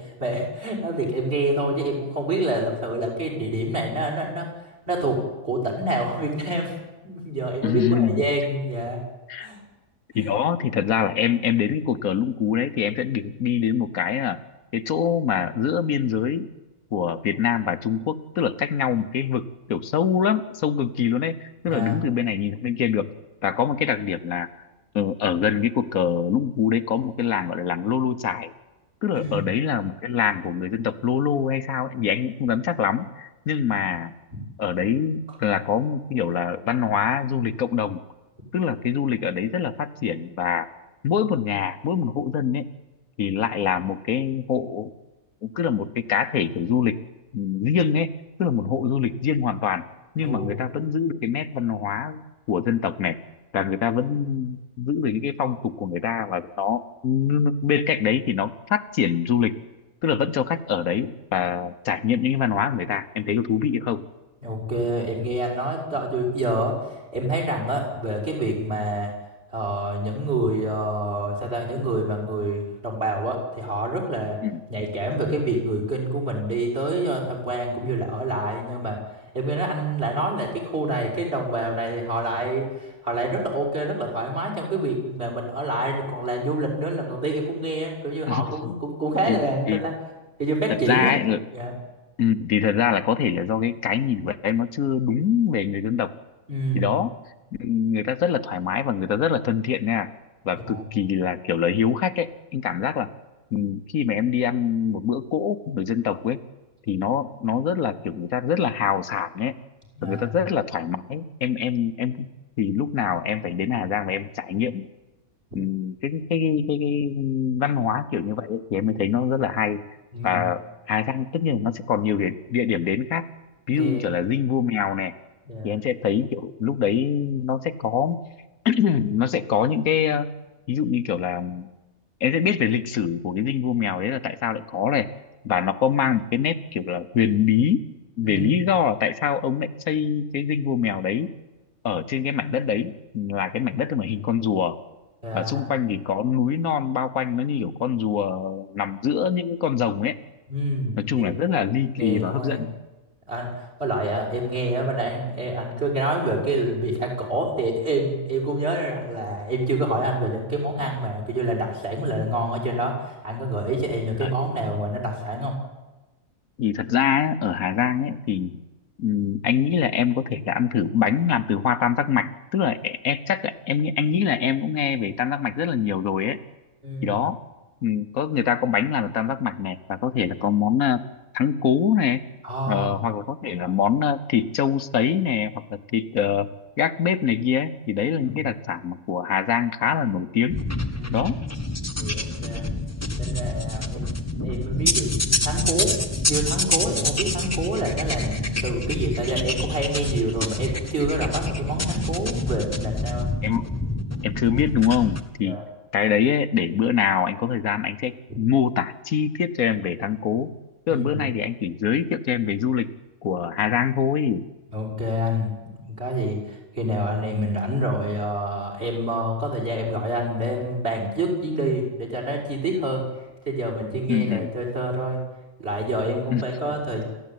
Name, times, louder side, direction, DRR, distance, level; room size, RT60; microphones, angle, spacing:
voice 1, 0.0-4.5 4.9-6.7 7.0-9.0 9.4-9.6 21.7-22.0 29.1-29.5 34.3-34.4 50.2-50.6 64.4-69.1 69.5-74.4 74.7-79.0 79.3-89.9 90.4-91.1 91.5-91.7 96.5-96.9 100.6-100.8 110.0-110.3 115.5-115.6 120.1-120.4 123.7-124.0 125.4-125.8 138.2-138.5 145.2-145.7 150.5-151.3 151.9-152.6 153.3-165.6 176.8-177.2 182.4-183.0 188.4-188.5 191.0-191.3 192.0-192.7 193.2-196.0 196.3-203.3 205.4-205.6 208.3-208.4 210.9-211.2 214.7-215.5 215.9-223.0 223.5-225.2 225.6-227.0, right 1 dB, 45° right, 1 dB, 6.4 m, -27 dB
voice 2, 7.6-8.2 9.3-9.5 10.1-14.4 14.7-16.5 16.9-21.4 21.6-23.1 23.4-24.5 24.9-28.5 29.0-34.1 34.6-38.0 38.5-40.7 41.0-42.7 43.2-44.9 45.4-47.0 47.3-48.1 48.4-49.8 50.1-52.2 52.5-53.2 53.5-59.5 60.0-64.0 74.4-74.6 88.3-88.7 89.3-89.4 89.7-89.8 90.7-91.4 92.2-96.1 96.7-97.1 97.6-100.1 100.4-103.1 103.5-106.4 106.9-109.6 110.0-112.3 112.6-114.9 115.5-119.8 120.2-123.3 123.7-125.1 125.6-128.2 128.6-130.3 130.7-131.7 132.2-135.1 135.4-137.8 138.2-141.3 141.8-144.8 145.3-150.2 150.9-152.8 164.2-164.3 166.6-168.6 169.0-176.4 177.0-177.4 177.8-181.0 181.3-182.3 182.7-186.5 186.8-190.6 191.1-191.4 203.4-203.6 204.2-205.6 205.9-210.5 210.9-212.9 213.2-214.4 224.1-224.5 226.3-226.4, left 8 dB, 75° left, 13 dB, 1.4 m, -24 dB
sound 1, 190.5-205.2, left 2 dB, 10° left, 1.4 m, -27 dB
28.5 x 13.0 x 9.3 m, 1.1 s
omnidirectional pair, 1.5 m